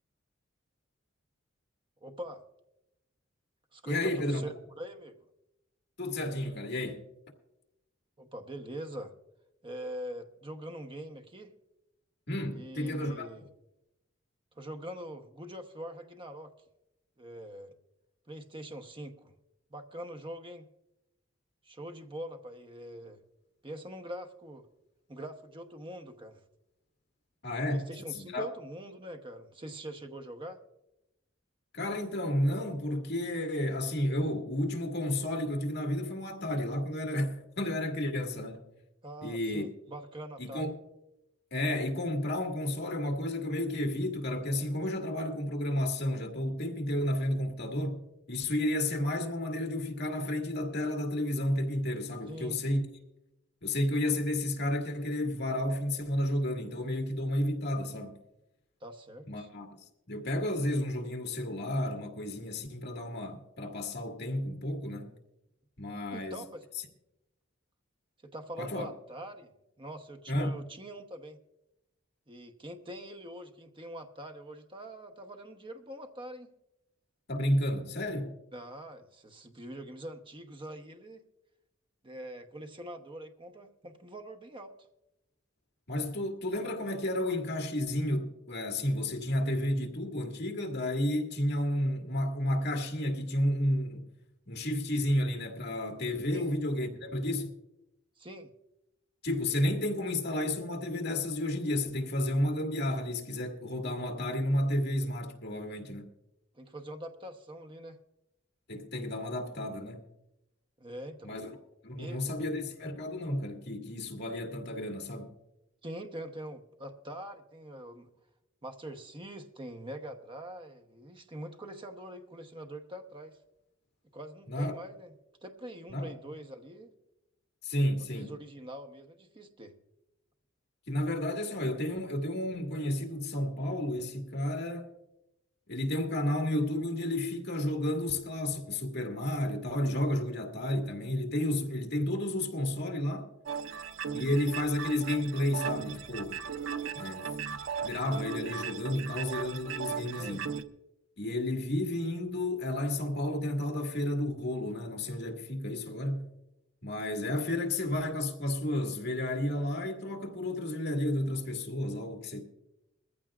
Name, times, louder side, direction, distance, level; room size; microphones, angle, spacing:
voice 1, 2.0-2.4 3.7-5.2 8.2-9.1 9.6-11.5 12.5-13.5 14.6-16.5 17.2-17.7 18.3-19.3 19.7-20.7 21.6-23.2 23.6-24.7 25.1-26.4 27.7-30.6 39.0-40.7 52.3-52.6 58.8-59.5 66.1-66.6 68.2-69.5 69.8-71.4 72.3-76.5 78.5-81.2 82.0-84.9 96.3-96.5 98.2-98.5 103.8-103.9 106.5-108.0 110.8-111.3 112.0-112.5 115.8-118.1 118.6-123.4 124.1-125.1 125.4-126.9 128.1-129.7 150.1-150.4, right 1 dB, 25° right, 1.0 m, -44 dB
voice 2, 3.9-4.5 6.0-7.0 12.3-13.3 27.4-28.5 31.7-38.6 39.2-39.6 40.4-40.7 41.5-48.0 48.3-52.8 53.6-58.2 59.3-59.7 60.1-65.1 65.8-66.4 68.6-68.9 70.3-70.6 77.3-78.3 85.9-94.1 94.5-97.5 99.2-106.1 108.7-110.0 111.2-111.5 111.8-115.3 124.5-124.7 125.9-126.1 127.6-128.3 130.9-134.9 135.7-143.3 144.1-146.4 146.9-147.3 147.8-150.5 151.2-156.3 156.8-162.4, left 1 dB, 60° left, 2.0 m, -32 dB
sound 1, 143.5-150.6, right 7 dB, 75° right, 0.7 m, -37 dB
21.5 x 15.0 x 2.4 m
head